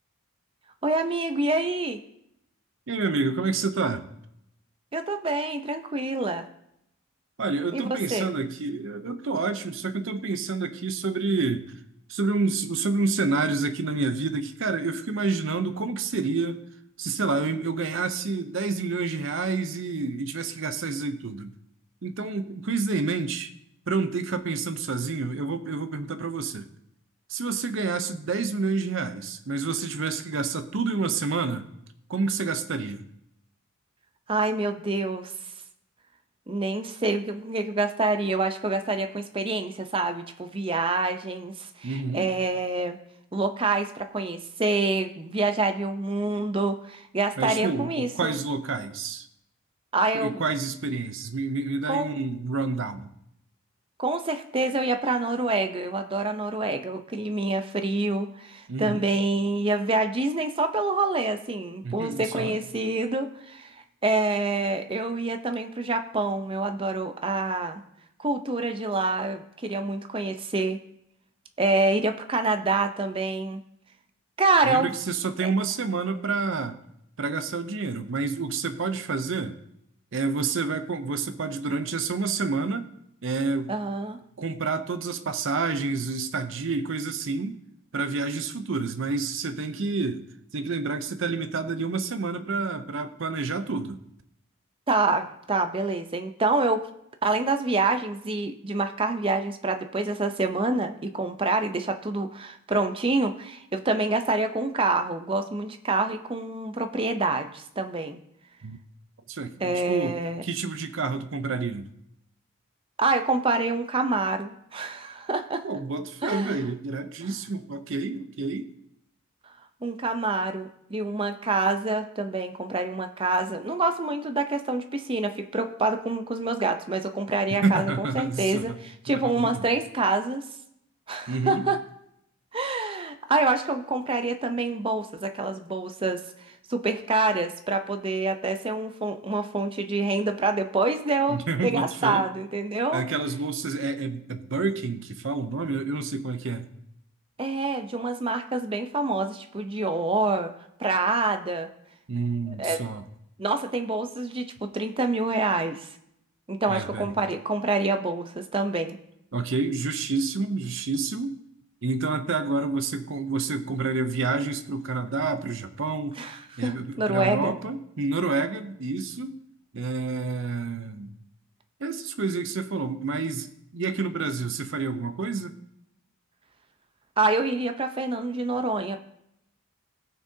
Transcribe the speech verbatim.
Oi, amigo, e aí? E aí, minha amiga, como é que você tá? Eu tô bem, tranquila. Olha, eu E tô pensando você? aqui, eu eu tô ótimo, só que eu tô pensando aqui sobre, sobre uns, sobre uns cenários aqui na minha vida que, cara, eu fico imaginando como que seria se, sei lá, eu, eu ganhasse dez milhões de reais e, e tivesse que gastar isso aí tudo. Então, com isso em mente, para eu não ter que ficar pensando sozinho, eu vou, eu vou perguntar para você. Se você ganhasse dez milhões de reais, mas você tivesse que gastar tudo em uma semana, como que você gastaria? Ai, meu Deus. Nem sei o que, o que que eu gastaria. Eu acho que eu gastaria com experiência, sabe? Tipo, viagens, Uhum. é, locais para conhecer, viajaria o mundo, Mas, gastaria com tipo, isso. quais locais? Ai, E eu quais experiências? Me, me, me dá aí com, um rundown. com certeza eu ia para a Noruega. Eu adoro a Noruega. O climinha frio. Uhum. Também ia ver a Disney só pelo rolê, assim, por Uhum. ser Só? conhecido. É, eu ia também para o Japão, eu adoro a cultura de lá, eu queria muito conhecer. É, iria para o Canadá também. Cara, Lembra que eu- você só tem uma semana para para gastar o dinheiro, mas o que você pode fazer é você vai com- você pode durante essa uma semana é, aham. comprar todas as passagens, estadia e coisa assim para viagens futuras, mas você tem que tem que lembrar que você está limitado ali uma semana para para planejar tudo. Tá, tá, beleza. Então eu, além das viagens e de marcar viagens para depois dessa semana e comprar e deixar tudo prontinho, eu também gastaria com carro. Gosto muito de carro e com propriedades também. Isso aí. Tipo, que É, tipo de carro tu compraria? Ah, eu comparei um Camaro. Pô, boto fé, velho. Iradíssimo. Ok, ok. Um Camaro e uma casa também, compraria uma casa. Não gosto muito da questão de piscina, fico preocupada com, com os meus gatos, mas eu compraria a casa com Só. certeza. Tipo, umas três casas. Uhum. Ah, eu acho que eu compraria também bolsas, aquelas bolsas super caras, para poder até ser um fon- uma fonte de renda para depois de eu ter Boto fé. gastado, entendeu? Aquelas bolsas. É, é, é Birkin que fala o nome? Eu, eu não sei qual é que é. É, de umas marcas bem famosas, tipo Dior, Prada. Hum, só. Nossa, tem bolsas de tipo trinta mil reais. Então É, acho que eu velho. compari- compraria bolsas também. Ok, justíssimo, justíssimo. Então, até agora, você, com- você compraria viagens para o Canadá, para o Japão, para a Noruega? Europa, Noruega, isso. É, essas coisas aí que você falou. Mas, e aqui no Brasil, você faria alguma coisa? Aí eu iria para Fernando de Noronha.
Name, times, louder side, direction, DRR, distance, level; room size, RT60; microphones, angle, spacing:
voice 1, 0.8-2.0 4.9-6.4 7.7-8.3 34.3-35.3 36.5-43.0 43.3-48.4 49.9-50.4 51.9-52.1 54.0-67.8 68.2-70.8 71.6-73.6 74.4-74.9 75.4-75.5 83.7-84.2 94.9-96.9 97.2-108.2 109.6-110.4 113.0-115.6 116.2-116.7 119.8-128.7 129.1-130.4 131.1-131.8 132.5-136.2 136.7-143.0 147.4-150.5 150.8-151.7 152.5-152.8 153.4-155.9 156.5-159.0 166.2-167.5 177.2-179.0, right 3 dB, 25° right, 7 dB, 0.6 m, -26 dB
voice 2, 2.9-4.0 7.4-11.7 12.1-16.6 17.0-21.5 22.0-23.5 23.9-26.7 27.3-31.7 32.1-33.1 41.8-42.3 47.4-49.3 50.1-53.1 58.7-59.0 61.8-62.6 74.6-76.8 77.2-79.6 80.1-82.9 83.2-83.8 84.4-87.6 87.9-90.2 90.5-94.0 108.6-108.8 109.3-110.2 110.4-111.9 115.6-118.7 127.6-128.8 129.1-129.7 131.3-131.6 141.3-142.2 142.9-146.7 152.1-153.0 156.7-157.1 159.3-161.4 161.8-166.2 166.6-169.4 169.7-171.1 171.8-175.5, right 4 dB, 65° right, 9 dB, 0.6 m, -28 dB
18.0 x 6.3 x 2.7 m, 0.77 s
head